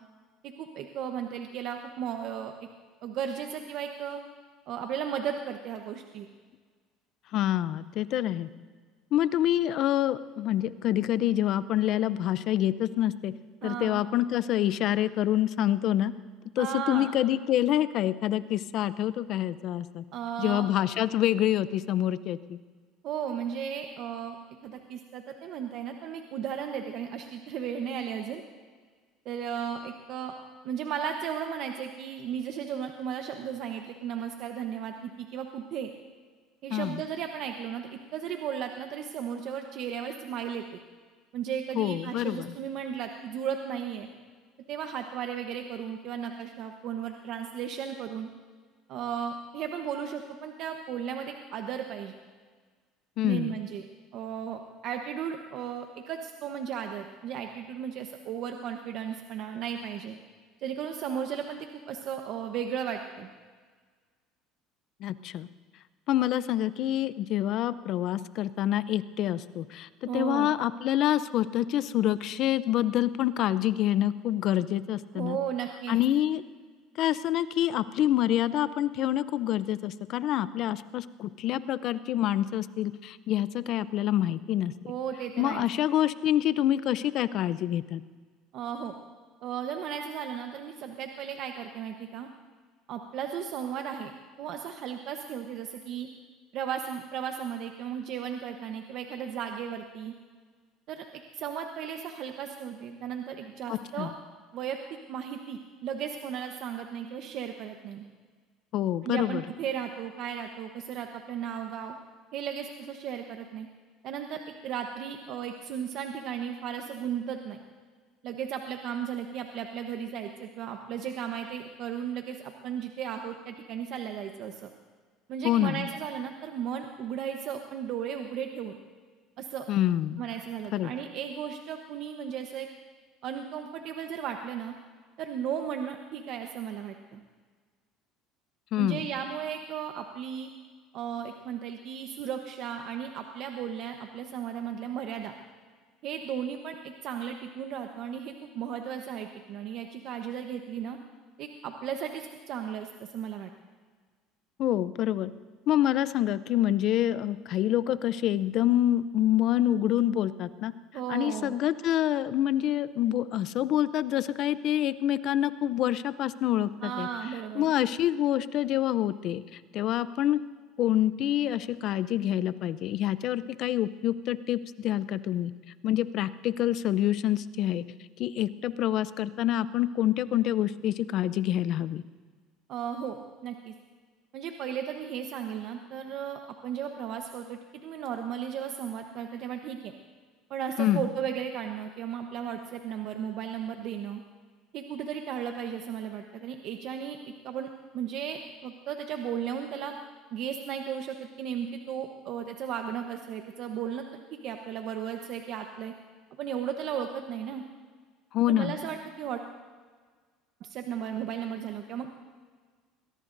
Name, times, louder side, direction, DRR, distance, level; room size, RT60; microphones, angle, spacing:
voice 1, 0.6-2.5 3.0-4.2 4.7-6.3 13.6-14.0 16.6-17.1 20.1-20.7 23.0-24.4 24.6-28.4 29.2-30.3 30.6-35.9 36.6-40.8 41.3-44.1 44.7-48.3 48.9-52.2 53.2-53.8 54.1-60.2 60.6-63.3 70.1-70.6 75.1-76.0 84.9-85.7 88.5-88.9 89.4-92.3 92.9-94.1 94.4-96.1 96.5-100.1 100.9-104.1 104.5-104.8 105.1-108.0 109.0-111.9 112.3-113.7 114.0-117.6 118.2-124.7 125.3-128.8 129.4-129.7 130.2-132.7 133.2-134.7 135.2-137.2 138.8-140.5 140.9-145.3 146.0-151.0 151.4-153.5 160.9-161.6 166.8-167.7 182.7-183.7 184.3-189.9 190.5-194.2 194.7-197.2 197.4-199.9 200.3-204.0 204.4-205.9 206.3-207.6 208.5-209.4 210.6-212.1, right 8 dB, 60° right, 5 dB, 1.0 m, -35 dB
voice 2, 7.3-8.5 9.1-13.3 13.6-16.1 16.6-20.0 20.4-22.6 36.7-37.0 41.8-42.5 53.2-53.5 65.0-65.5 66.1-75.4 75.9-76.4 77.0-84.7 85.4-88.0 103.7-104.1 108.7-109.4 125.4-125.9 129.7-130.2 130.7-130.9 138.7-139.1 154.6-155.3 155.7-160.7 161.1-167.1 167.6-170.4 170.8-175.5 175.8-177.8 178.2-182.0 190.8-191.1 208.3-208.8, left 12 dB, 60° left, 15 dB, 0.6 m, -27 dB
21.5 x 21.0 x 2.7 m, 1.5 s
supercardioid pair, 95°, 0 cm